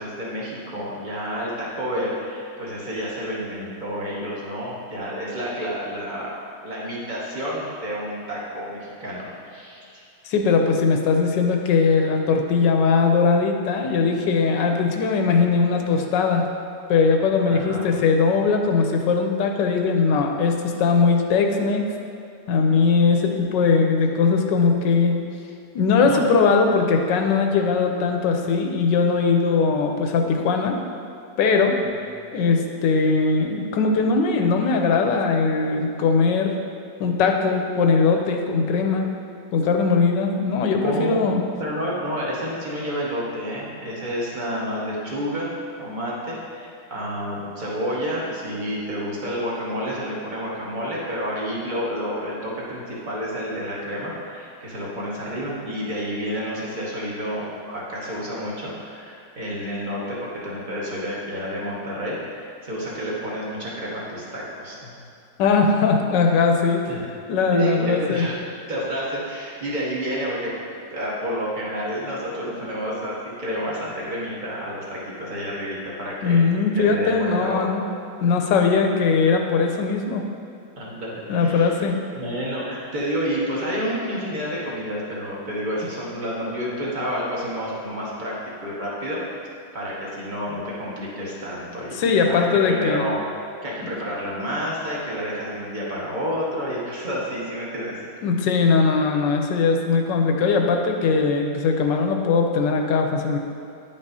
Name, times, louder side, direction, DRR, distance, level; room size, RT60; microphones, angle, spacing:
voice 1, 0.0-6.3 6.6-9.9 17.5-17.9 26.0-26.2 40.8-41.3 41.6-45.5 45.8-60.2 60.4-62.2 62.6-64.9 66.9-67.0 67.5-68.4 68.7-73.1 73.4-76.4 76.8-77.6 80.8-81.7 82.1-88.3 88.6-89.2 89.7-93.2 93.6-98.0, equal, 30° right, -6 dB, 1.4 m, -29 dB
voice 2, 10.2-16.5 16.9-21.8 22.5-25.2 25.7-30.7 31.4-31.8 32.3-36.5 37.0-39.0 39.5-41.4 65.4-66.8 67.3-68.3 76.2-77.8 78.2-80.2 81.3-82.0 92.0-93.1 98.2-103.4, left 4 dB, 90° left, 3 dB, 1.4 m, -20 dB
10.5 x 5.4 x 2.7 m, 2.6 s
omnidirectional pair, 1.9 m